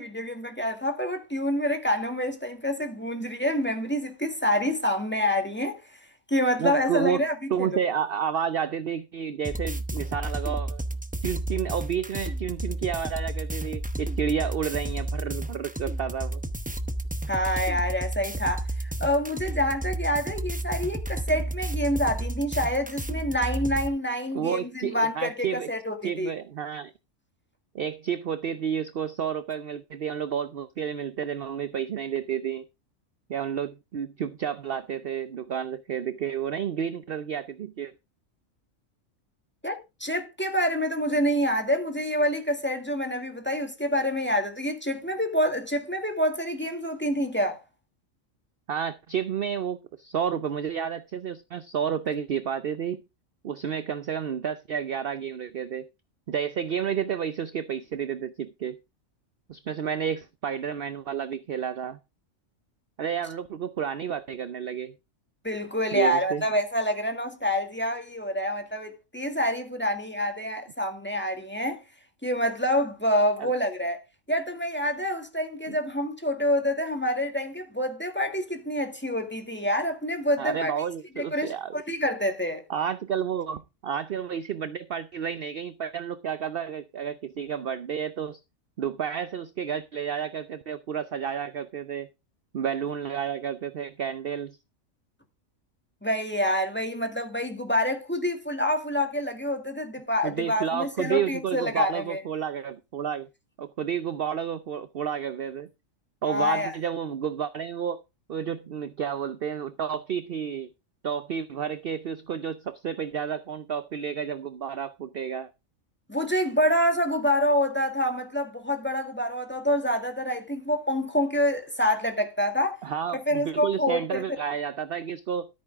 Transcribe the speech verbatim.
Video game का क्या था, पर वो ट्यून मेरे कानों में इस टाइम पे ऐसे गूंज रही है, मेमोरीज इतनी सारी सामने आ रही हैं कि मतलब ऐसा लग रहा है अभी टून से आवाज आती थी कि जैसे निशाना लगाओ चिन चिन और बीच में चिन चिन की आवाज आया करती थी कि चिड़िया उड़ रही है, भर भर करता था वो। हाँ यार ऐसा ही था। uh, मुझे जहाँ तक याद है ये सारी एक कसेट में गेम्स आती थी शायद, जिसमें nine nine nine games in one करके कसेट होती थी। हाँ एक चिप होती थी, उसको सौ रुपए मिलती थी, हम लोग बहुत मुश्किल से मिलते थे, मम्मी पैसे नहीं देती थी, क्या हम लोग चुपचाप लाते थे दुकान से खरीद के। वो नहीं ग्रीन कलर की आती थी चिप। यार चिप के बारे में तो मुझे नहीं याद है, मुझे ये वाली कसेट जो मैंने अभी बताई उसके बारे में याद है। तो ये चिप में भी बहुत चिप में भी बहुत सारी गेम्स होती थी क्या? हाँ चिप में वो सौ रुपए मुझे याद है अच्छे से, उसमें सौ रुपए की चिप आती थी, उसमें कम से कम दस या ग्यारह गेम रखे थे। जैसे गेम नहीं देते वैसे उसके पैसे देते थे चिप के। उसमें से मैंने एक स्पाइडरमैन वाला भी खेला था। अरे यार हम लोग बिल्कुल पुरानी बातें करने लगे। बिल्कुल यार, मतलब ऐसा लग रहा है नॉस्टैल्जिया ही हो रहा है, मतलब इतनी सारी पुरानी यादें सामने आ रही हैं कि मतलब वो लग रहा है। यार तुम्हें याद है उस टाइम के जब हम छोटे होते थे, हमारे टाइम के बर्थडे पार्टीज कितनी अच्छी होती थी यार, अपने बर्थडे पार्टीज की डेकोरेशन खुद ही करते थे। आजकल वो आजकल वो ऐसी बर्थडे पार्टी रही नहीं गई। पहले हम लोग क्या करता, अगर किसी का बर्थडे है तो दोपहर से उसके घर ले जाया करते थे, पूरा सजाया करते थे, बैलून लगाया करते थे, कैंडल्स। वही यार वही मतलब वही गुब्बारे खुद ही फुला फुला के लगे होते थे, दीवार में सेलो टेप से लगाने को फोड़ा फोड़ा और खुद ही गुब्बारों को फोड़ा करते थे। और बाद में जब वो गुब्बारे वो वो जो क्या बोलते हैं टॉफी थी, टॉफी भर के फिर उसको जो सबसे पे ज्यादा कौन टॉफी लेगा जब गुब्बारा फूटेगा, वो जो एक बड़ा सा गुब्बारा होता था, मतलब बहुत बड़ा गुब्बारा होता था और ज्यादातर आई थिंक वो पंखों के साथ लटकता था। हाँ और फिर उसको सेंटर में लगाया जाता था कि उसको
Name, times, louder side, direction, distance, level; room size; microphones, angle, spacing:
voice 1, 0.0-5.8 6.3-7.8 17.3-18.6 19.0-26.3 39.6-47.6 65.4-71.8 72.2-74.0 74.3-80.7 81.2-82.6 96.0-102.2 106.3-106.7 116.1-122.8 123.3-124.2, equal, 10° left, 2.1 m, -27 dB
voice 2, 6.6-7.2 7.5-10.8 11.2-16.4 24.3-25.7 26.0-26.9 27.7-32.7 33.3-37.9 48.7-53.0 53.4-55.9 56.3-58.8 59.5-62.0 63.0-64.9 65.9-66.4 73.4-73.5 75.7-75.8 80.4-81.8 82.7-88.4 88.8-92.1 92.5-94.6 100.2-103.3 103.6-105.7 106.2-108.0 108.3-110.7 111.0-115.5 122.8-125.5, right 8 dB, 55° right, 0.8 m, -31 dB
sound 1, 9.4-23.9, right 1 dB, 10° right, 0.6 m, -32 dB
13.5 x 8.6 x 3.5 m
omnidirectional pair, 1.4 m